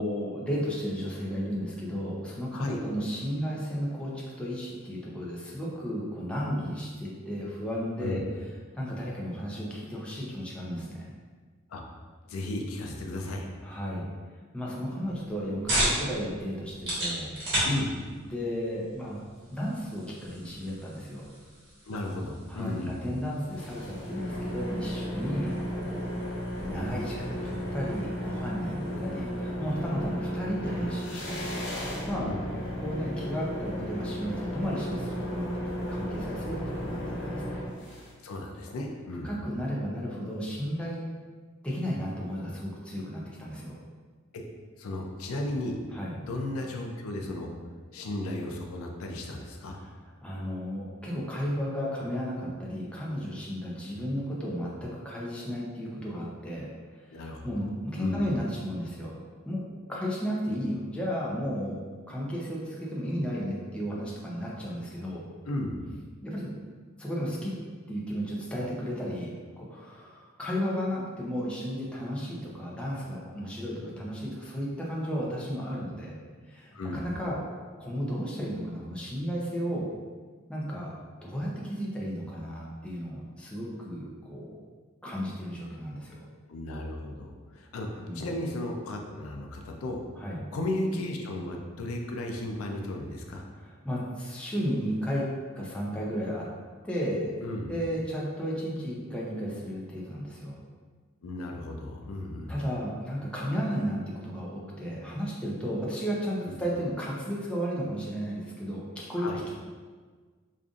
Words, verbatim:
こう、デートしてる女性がいるんですけど、その方はい。との信頼性の構築と維持っていうところですごくこう難儀していて不安で、うん。なんか誰かにお話を聞いて欲しい気持ちがあるんですね。あ、ぜひ聞かせてください。はい。まあ、その彼女とはよんかげつぐらいデートしてて、うん。で、まあ、ダンスをきっかけに知り合ったんですよ。なるほど。うはい、ラん。テンダンスでサルサって言うんですけど、一緒にこう長い時間ゆったりご飯に行ったり、まあ、はたまたふたりで練習したり、まあ、こうね、気があったら例えば週末お泊まりしますよ関係性がすごく深くなっていったんですね。そうなんですね。うん。深くなればなるほど信頼できないなと思いがすごく強くなってきたんですよ。え、その、ちなみに、はい。どんな状況でその、信頼を損なったりしたんですか？あの、結構会話が噛み合わなかったり、彼女自身が自分のことを全く開示しないっていうことがあって、なるほど。もう喧嘩のようにうん。なってしまうんですよ。もう開示しなくていいよ。じゃあもう関係性を続けても意味ないよねっていうお話とかになっちゃうんですけど、うん。やっぱりそこでも好きっていう気持ちを伝えてくれたり、こう会話がなくても一緒にいて楽しいとか、ダンスが面白いとか楽しいとか、そういった感情は私もあるので、なかなうん。か今後どうしたらいいのかな、この信頼性をなんかどうやって築いたらいいのかなっていうのをすごくこう感じている状況なんですよ。なるほど。あの、うん。ちなみにそのパートナーの方とはい。コミュニケーションはどれくらい頻繁に取るんですか？まあ、週ににかいかさんかいぐらいあって、うん。で、チャットはいちにちいっかい、にかいする程度なんですよ。なるほど。うんうん。ただ、なんか噛み合わないなっていうことが多くて、話してると私がちゃんと伝えてるの滑舌が悪いのかもしれないんですけど、聞こえはい。き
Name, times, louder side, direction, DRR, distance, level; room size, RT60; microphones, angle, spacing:
voice 1, 0.0-8.2 8.7-11.2 13.6-14.1 14.5-17.4 18.2-19.2 19.5-21.3 22.5-32.3 32.8-37.7 39.2-41.0 41.6-43.8 45.9-46.2 50.0-56.7 57.1-59.2 59.5-59.6 59.9-65.2 66.2-66.5 67.0-67.5 67.9-69.3 69.6-76.1 76.5-77.4 77.8-79.9 80.5-80.9 81.2-84.6 85.0-86.2 88.0-88.3 90.2-90.4 93.6-95.3 95.5-96.5 96.8-97.3 97.7-100.6 102.5-109.3, equal, 5° left, -5 dB, 0.6 m, -34 dB
voice 2, 12.3-13.5 17.6-17.9 21.9-22.9 28.9-29.0 32.2-32.4 38.2-39.3 44.3-44.4 44.8-45.8 46.2-47.5 47.9-49.8 57.1-57.4 58.0-58.2 65.5-65.8 76.7-77.1 86.5-90.0 90.5-93.4 97.4-97.7 101.2-102.5 109.2-109.4, left 1 dB, 75° left, 2 dB, 0.4 m, -34 dB
sound 1, 15.0-30.2, right 1 dB, 55° right, 1.5 m, -37 dB
sound 2, 23.5-38.1, equal, 55° left, 1.2 m, -34 dB
5.1 x 2.5 x 2.4 m, 1.5 s
head